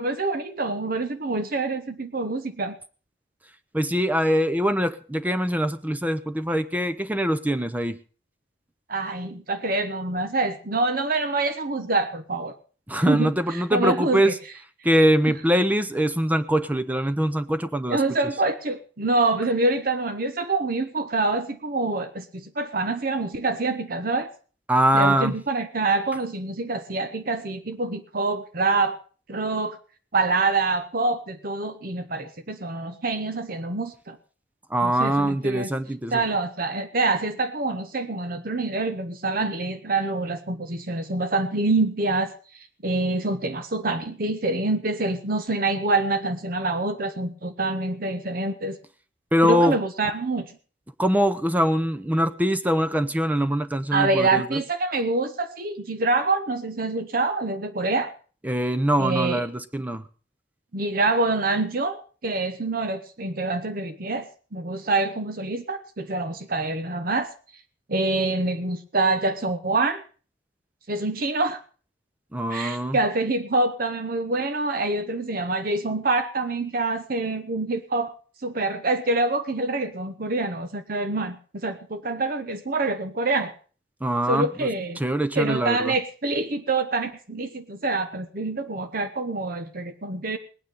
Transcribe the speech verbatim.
Me parece bonito, me parece como chévere ese tipo de música. Pues sí, eh, y bueno, ya, ya que ya mencionaste tu lista de Spotify, ¿qué, qué géneros tienes ahí? Ay, va a creer, no me vas a des- no, no me, no me vayas a juzgar, por favor. No te, no te No me preocupes juzgues. que mi playlist es un sancocho, literalmente un sancocho cuando la Es un escuches. sancocho. No, pues a mí ahorita no, a mí está como muy enfocado, así como, estoy súper fan así de la música asiática, ¿sabes? De un Ah, tiempo para acá conocí música asiática, así tipo hip hop, rap, rock, balada, pop, de todo, y me parece que son unos genios haciendo música. No sé si ah, me entiendes. interesante, O sea, interesante. lo- o sea, te hace está como, no sé, como en otro nivel. Me gustan las letras, lo- las composiciones son bastante limpias, eh, son temas totalmente diferentes. Él no suena igual una canción a la otra, son totalmente diferentes. Creo que me Pero, gustan mucho. ¿cómo, o sea, un, un artista, una canción, el nombre de una canción A me ver, podrías dar? artista que me gusta, sí, G-Dragon, no sé si has escuchado, él es de Corea. Eh, no, no, la verdad Eh, es que no. G-Dragon Namjoon, que es uno de los integrantes de B T S. Me gusta él como solista, escucho la música de él nada más. Eh, me gusta Jackson Wang, es un chino que Ah, hace hip hop también muy bueno. Hay otro que se llama Jason Park también que hace un hip hop súper, es que luego que es el reggaetón coreano, o sea, acá el man, o sea, el tipo canta como que es como reggaetón coreano, ah, solo pues que, chévere, que chévere, no la tan verdad. explícito, tan explícito, o sea, tan explícito como acá, como el reggaetón que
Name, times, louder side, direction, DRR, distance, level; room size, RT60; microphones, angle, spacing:
voice 1, 0.0-2.8 8.9-12.6 13.0-14.3 17.9-24.3 24.9-29.0 29.3-29.8 30.1-34.2 34.8-35.7 36.1-48.8 49.4-50.5 53.9-58.1 59.0-59.4 60.7-67.3 67.9-70.0 70.9-71.6 72.5-78.1 78.4-83.5 84.3-85.0 85.3-90.4, right 2 dB, 55° right, 9 dB, 1.0 m, -26 dB
voice 2, 3.7-8.0 12.9-14.3 14.8-18.0 24.7-25.3 34.7-36.2 49.3-49.8 51.0-54.6 58.4-60.0 72.3-73.0 84.0-84.7 85.0-85.9, equal, 10° right, 11 dB, 0.7 m, -23 dB
19.0 x 9.3 x 5.3 m, 0.39 s
head